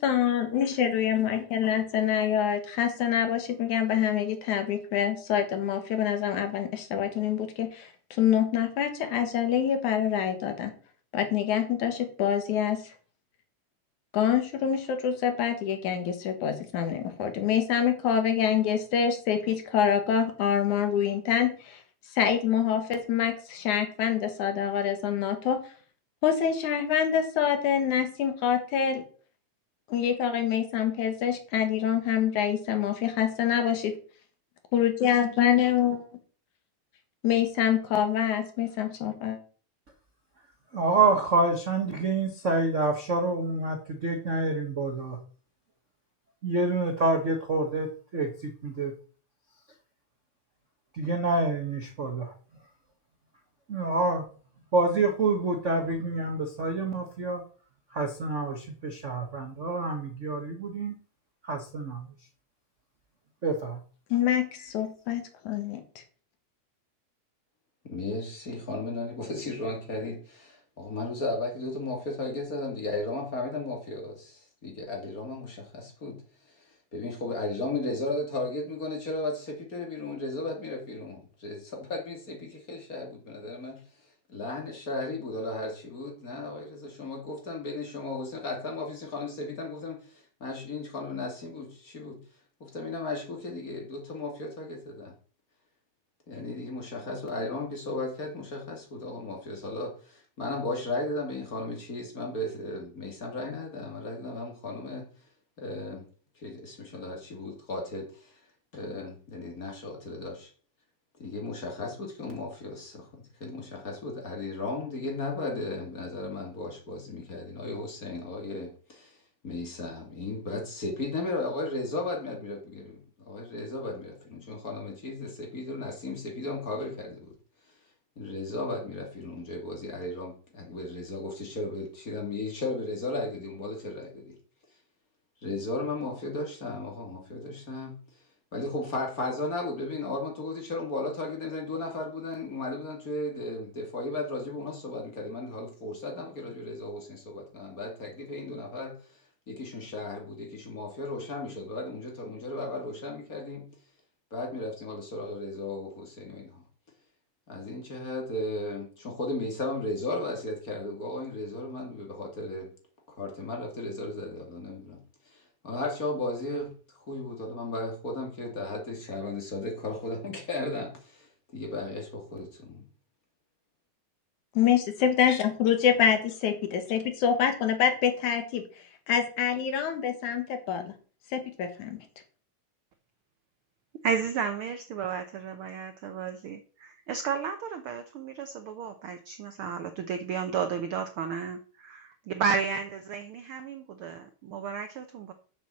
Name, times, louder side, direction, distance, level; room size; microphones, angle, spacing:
voice 1, 0.0-10.7 11.1-12.8 14.1-21.8 22.1-25.6 26.2-29.0 29.9-33.9 34.7-36.0 37.2-39.4 64.1-65.8 174.6-178.6 179.1-180.9 181.3-182.0, left 9 dB, 80° left, 2.9 m, -26 dB
voice 2, 40.7-45.2 46.4-48.9 50.9-52.3 53.7-54.2 54.7-57.4 57.9-60.9 61.4-62.1 63.4-63.8, right 3 dB, 55° right, 0.8 m, -27 dB
voice 3, 67.8-76.2 76.6-83.8 84.3-92.2 92.6-95.1 96.3-105.1 105.6-106.1 106.4-108.4 108.7-110.5 111.2-119.2 119.4-127.3 128.2-134.4 135.4-138.0 138.5-149.2 149.5-153.7 154.3-156.6 157.5-162.7 163.1-165.0 165.3-171.3 171.5-172.9, left 2 dB, 30° left, 2.5 m, -35 dB
voice 4, 184.0-195.3, right 6 dB, 70° right, 1.3 m, -32 dB
7.4 x 6.8 x 7.5 m
omnidirectional pair, 3.4 m